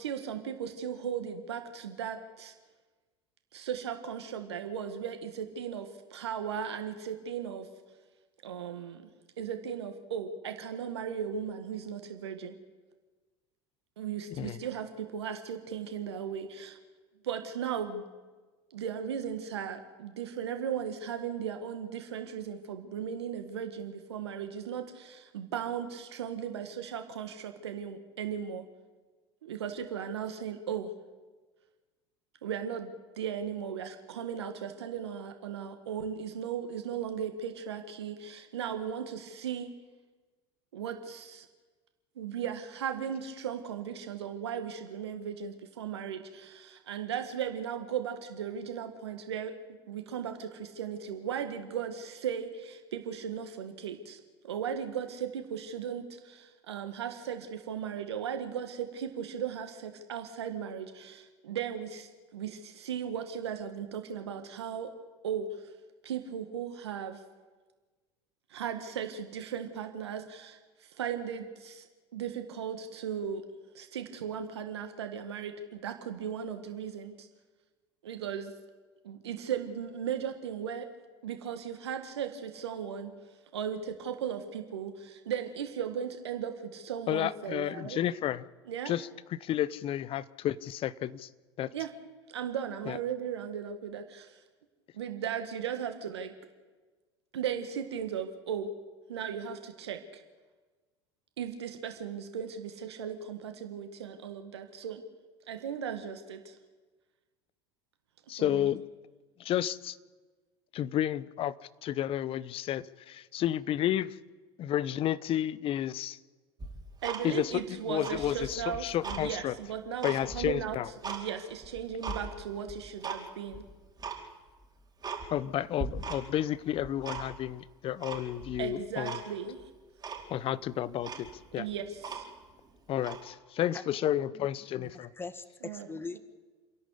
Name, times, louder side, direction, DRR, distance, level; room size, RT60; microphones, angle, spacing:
voice 1, 0.0-2.5 3.5-7.7 8.4-9.1 9.4-12.5 14.0-16.8 17.2-18.0 18.7-28.6 29.4-30.9 32.4-32.9 33.2-39.7 40.7-41.4 42.1-49.5 49.9-64.9 65.2-65.7 66.0-67.2 68.5-71.9 72.1-73.4 73.7-77.3 78.0-78.5 79.0-80.9 81.2-83.1 83.5-88.0 88.6-88.9 91.7-91.9 92.3-94.4 94.9-96.3 97.3-98.7 99.1-100.2 101.4-105.0 105.5-106.6 108.4-108.8 117.0-120.8 121.0-123.6 128.6-129.6 131.5-132.2 135.6-135.9, right 8 dB, 75° right, 7 dB, 1.8 m, -37 dB
voice 2, 14.3-14.6 87.1-88.4 88.9-91.3 91.6-91.7 92.9-93.0 108.3-108.8 109.4-110.0 110.7-111.5 111.8-112.8 113.3-114.2 114.6-116.2 117.2-119.5 120.0-120.9 125.3-129.2 130.3-131.7 132.9-135.1, left 11 dB, 40° left, 19 dB, 0.8 m, -31 dB
Tick-tock, 116.6-117.6 117.9-119.2 119.7-121.2 121.6-122.2 122.7-123.2 123.5-123.6 124.0-124.2 124.6-124.7 125.0-125.5 125.8-126.4 126.7-127.5 128.0-128.6 129.0-129.2 129.6-129.7 130.0-130.3 130.7-130.8 131.0-132.5 133.0-133.2, right 4 dB, 30° right, 4.6 m, -39 dB
voice 3, 134.7-136.2, left 3 dB, 15° left, 13 dB, 1.6 m, -42 dB
28.5 x 11.0 x 8.3 m, 1.3 s
figure-of-eight pair, 75°, 14 cm